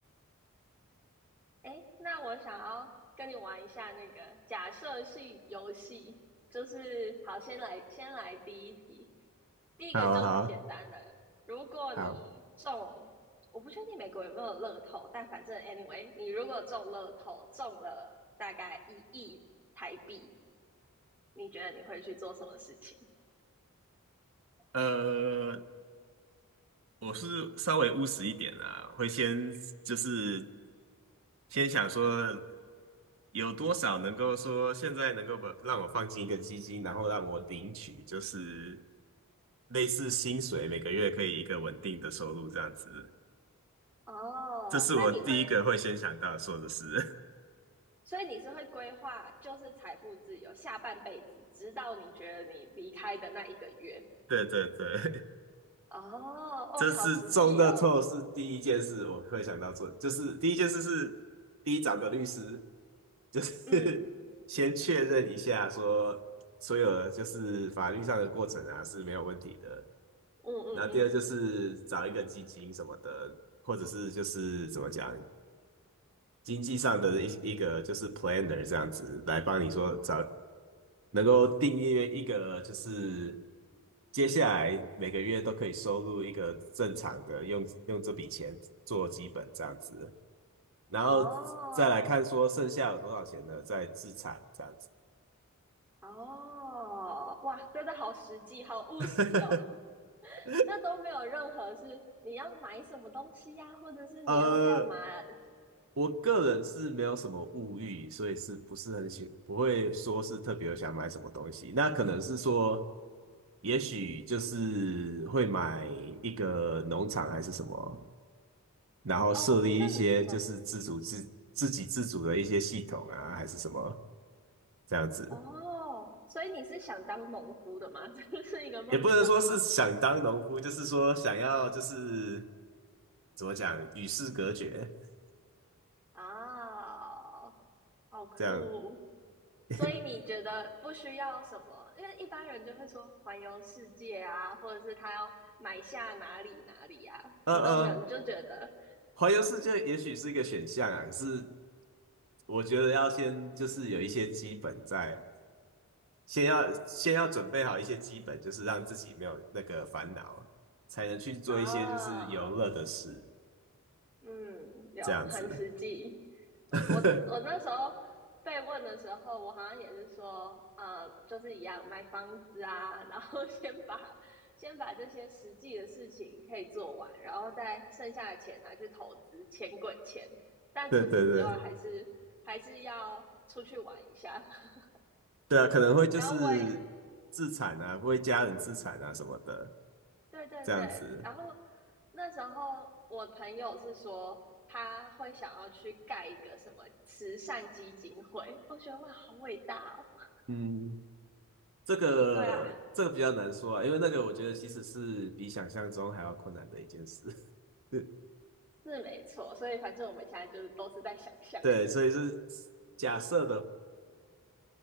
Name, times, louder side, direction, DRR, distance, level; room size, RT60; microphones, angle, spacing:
voice 1, 1.6-2.9 3.2-6.1 6.5-9.1 9.8-11.1 11.5-13.1 13.5-18.1 18.4-19.4 19.8-20.3 21.4-22.9 44.1-45.5 48.1-54.0 55.9-57.8 63.7-64.0 70.4-71.2 91.0-92.2 96.0-99.6 100.2-105.2 119.3-120.4 125.3-129.3 136.1-137.5 138.1-139.0 139.7-149.0 161.5-162.6 164.2-166.1 166.9-168.1 168.4-180.4 180.7-182.1 182.4-183.2 183.5-184.9 186.2-186.7 190.3-191.5 192.1-194.4 194.7-200.3 202.3-202.8 208.8-211.7, right 1 dB, 10° right, 0 dB, 2.8 m, -42 dB
voice 2, 9.9-10.5 12.0-12.2 24.7-25.6 27.0-29.6 29.9-30.4 31.5-32.4 33.3-38.8 39.7-43.1 44.7-47.1 54.3-55.2 56.8-61.1 61.7-62.6 63.3-64.0 64.5-66.2 66.6-69.8 70.7-73.4 73.7-75.2 76.5-80.3 81.1-83.4 84.1-88.6 88.9-90.1 90.9-91.3 91.8-94.7 99.0-99.6 100.5-100.7 104.3-104.9 106.0-112.9 113.6-118.0 119.0-121.3 121.6-124.0 124.9-125.4 128.9-132.5 133.4-134.9 138.4-138.7 139.7-139.8 147.5-148.0 149.2-151.5 152.5-155.2 156.3-160.5 160.9-163.2 165.1-165.6 166.7-167.3 180.9-181.5 185.5-186.8 187.4-189.7 190.7-191.2 200.5-201.0 201.9-202.7 203.0-207.4 207.9-208.1 211.6-212.4 213.0-213.6, right 4 dB, 65° right, 7 dB, 1.2 m, -31 dB
24.5 x 19.0 x 8.9 m, 2.1 s
head